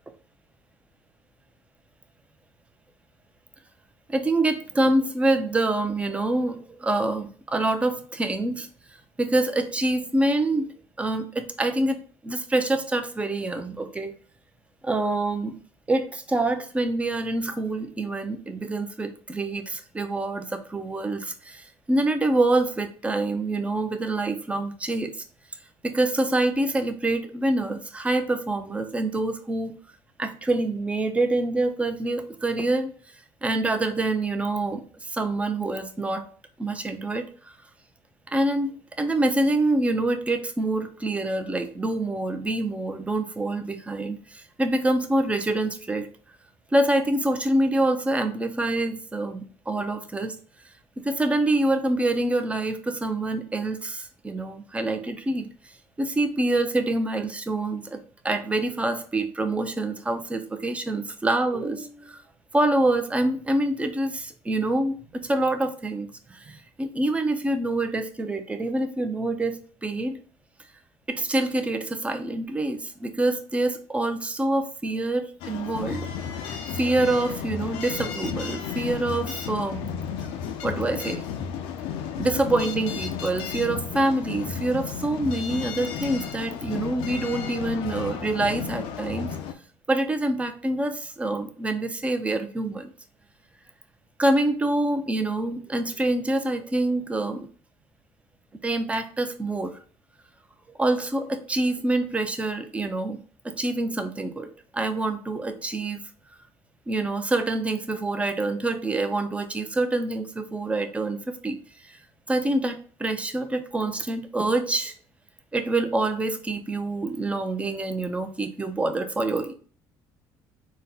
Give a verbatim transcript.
I think it comes with, um, you know, uh, a lot of things because achievement, um, it, I think it, this pressure starts very young, okay? Um, it starts when we are in school, even. It begins with grades, rewards, approvals, and then it evolves with time, you know, with a lifelong chase. Because society celebrate winners, high performers, and those who actually made it in their career, career and rather than, you know, someone who is not much into it. And and the messaging, you know, it gets more clearer, like do more, be more, don't fall behind. It becomes more rigid and strict. Plus I think social media also amplifies um, all of this, because suddenly you are comparing your life to someone else, you know, highlighted reel. You see peers hitting milestones at, at very fast speed, promotions, houses, vacations, flowers, followers. I'm, I mean, it is, you know, it's a lot of things. And even if you know it is curated, even if you know it is paid, it still creates a silent race, because there's also a fear involved. Fear of, you know, disapproval, fear of, um, what do I say? Disappointing people, fear of families, fear of so many other things that, you know, we don't even uh, realize at times. But it is impacting us uh, when we say we are humans. Coming to, you know, and strangers, I think um, they impact us more. Also, achievement pressure, you know, achieving something good. I want to achieve, you know, certain things before I turn thirty. I want to achieve certain things before I turn fifty. So I think that pressure, that constant urge, it will always keep you longing and, you know, keep you bothered for your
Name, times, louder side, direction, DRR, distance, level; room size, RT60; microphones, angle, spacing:
voice 1, 4.1-8.7 9.2-10.7 11.0-14.1 14.8-15.6 15.9-25.2 25.8-29.8 30.2-32.9 33.4-36.3 36.6-37.3 38.3-38.7 39.0-46.1 46.7-50.4 51.0-55.5 56.0-62.2 62.5-70.2 71.1-76.1 76.7-79.9 80.6-81.2 82.2-89.4 89.9-92.9 94.2-97.5 98.6-99.7 100.8-106.0 106.9-111.6 111.8-112.0 112.3-114.9 115.5-119.5, right 2 dB, 15° right, 7 dB, 0.5 m, -26 dB
sound 1, 75.4-89.5, left 7 dB, 85° left, 0.5 m, -33 dB
4.0 x 2.2 x 3.9 m, 0.42 s
cardioid pair, 115°, 9 cm